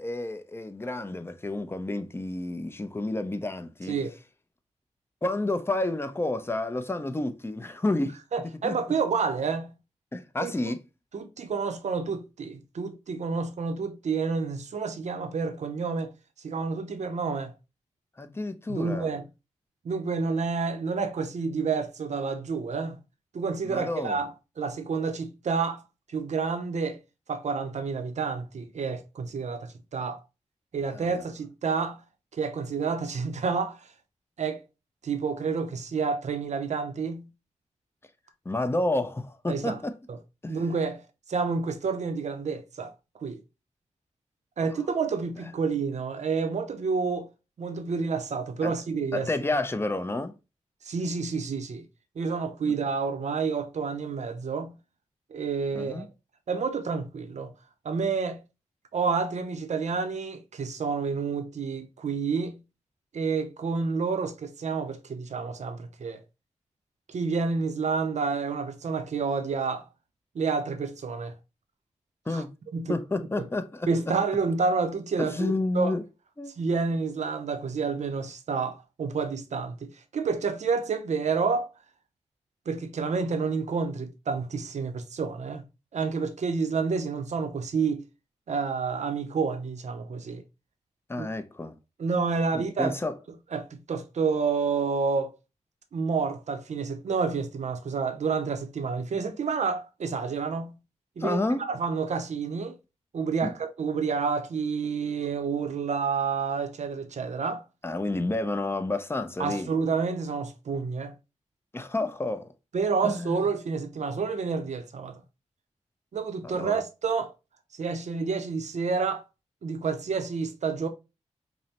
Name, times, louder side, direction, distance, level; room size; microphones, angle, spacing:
voice 1, 0.0-4.0 5.2-8.2 8.6-8.7 10.1-10.8 18.2-19.1 23.6-24.2 30.9-31.1 38.4-39.9 40.4-40.6 48.6-48.7 49.1-50.3 52.6-52.7 55.7-56.1 72.3-72.5 72.9-73.9 75.2-76.0 76.4-76.6 91.1-91.8 92.5-93.2 101.2-101.7 103.4-103.5 107.8-109.7 111.7-112.5 113.0-113.4 116.4-116.8, left 2 dB, 20° left, 0.6 m, -30 dB
voice 2, 8.3-9.7 10.4-10.7 11.1-16.1 16.4-17.5 18.7-19.3 19.8-23.0 23.3-25.8 26.1-27.0 27.3-30.2 30.7-32.0 32.3-33.8 34.4-34.6 35.0-37.3 39.5-39.8 40.5-42.9 43.2-43.4 44.6-47.3 47.6-49.3 50.8-51.9 52.2-54.8 55.3-56.1 56.5-57.5 57.8-58.4 58.9-62.6 63.1-66.2 67.1-69.9 70.3-71.3 72.3-72.4 72.7-73.0 73.4-73.5 73.9-75.9 76.6-81.7 82.7-85.6 85.9-88.0 88.5-90.4 91.2-91.3 92.0-92.9 93.5-95.3 95.9-100.8 101.2-102.8 103.1-107.6 109.4-111.1 112.7-115.2 116.1-117.3 117.7-119.2 119.6-120.9, right 5 dB, 70° right, 0.6 m, -29 dB
5.3 x 2.2 x 2.9 m
cardioid pair, 50°, 12 cm